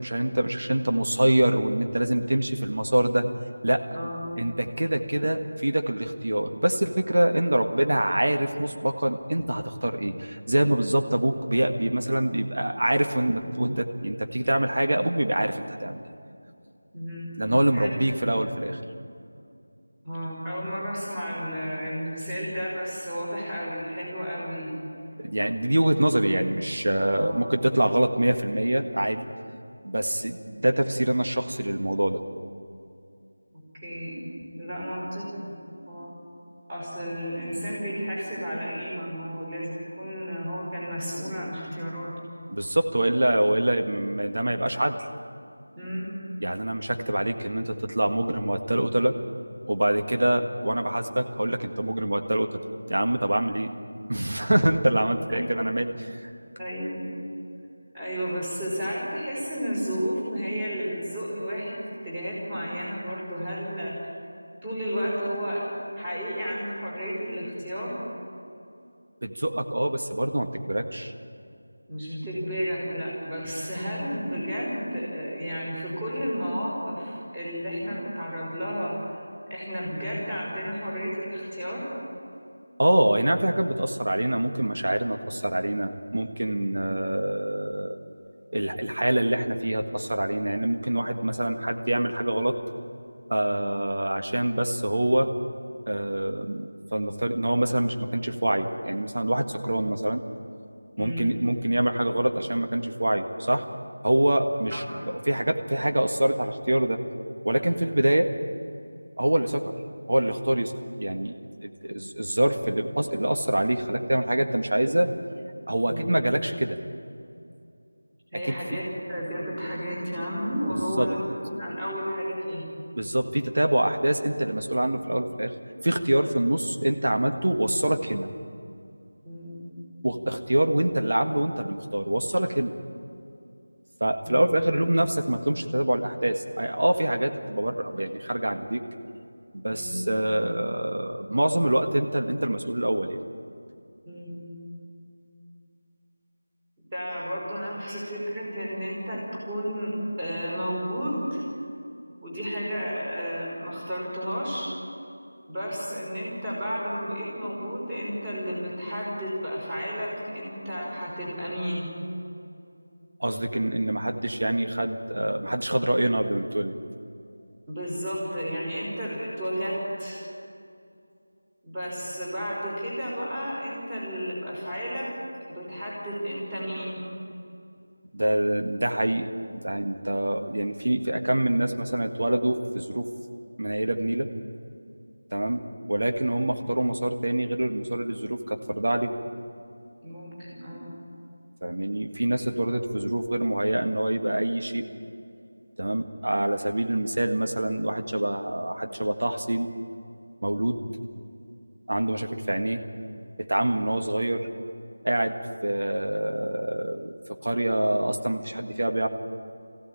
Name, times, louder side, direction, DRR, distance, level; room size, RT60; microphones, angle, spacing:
voice 1, 0.0-3.2 3.6-3.8 4.4-16.0 17.4-18.8 25.2-29.3 29.8-32.2 42.5-45.0 46.4-49.1 49.7-52.5 52.9-53.7 54.1-56.3 69.2-71.1 82.8-88.0 88.5-92.6 93.3-95.3 95.9-100.2 101.0-103.6 104.0-107.0 107.4-108.3 109.2-109.8 110.1-110.7 111.0-111.4 111.6-115.1 115.7-116.8 118.4-118.6 120.7-121.1 123.0-125.5 125.8-128.3 130.0-132.7 134.0-138.8 139.5-143.2 163.2-166.8 178.1-183.1 183.6-184.3 185.3-185.6 185.9-189.1 191.6-194.8 195.8-199.7 200.4-200.8 201.9-202.8 203.4-204.5 205.0-205.4 205.6-207.1 207.4-209.1, right 1 dB, 60° right, 5 dB, 1.7 m, -25 dB
voice 2, 16.9-17.3 17.7-17.9 20.0-24.8 27.1-27.4 33.5-34.2 34.6-36.1 36.7-42.1 45.8-46.2 54.5-54.6 55.3-55.5 56.6-57.1 57.9-64.0 64.6-65.7 66.0-68.0 71.9-79.2 79.5-81.9 101.0-101.3 104.7-104.9 115.8-116.2 118.3-122.7 129.2-129.6 134.3-134.8 139.7-140.0 144.1-144.5 146.8-151.4 152.2-154.7 155.4-161.9 167.7-170.2 171.6-175.1 175.5-177.0 190.0-190.8 196.0-196.1, equal, 15° right, -5 dB, 5.3 m, -32 dB
22.0 x 16.0 x 8.9 m, 2.5 s
figure-of-eight pair, 175°, 0 cm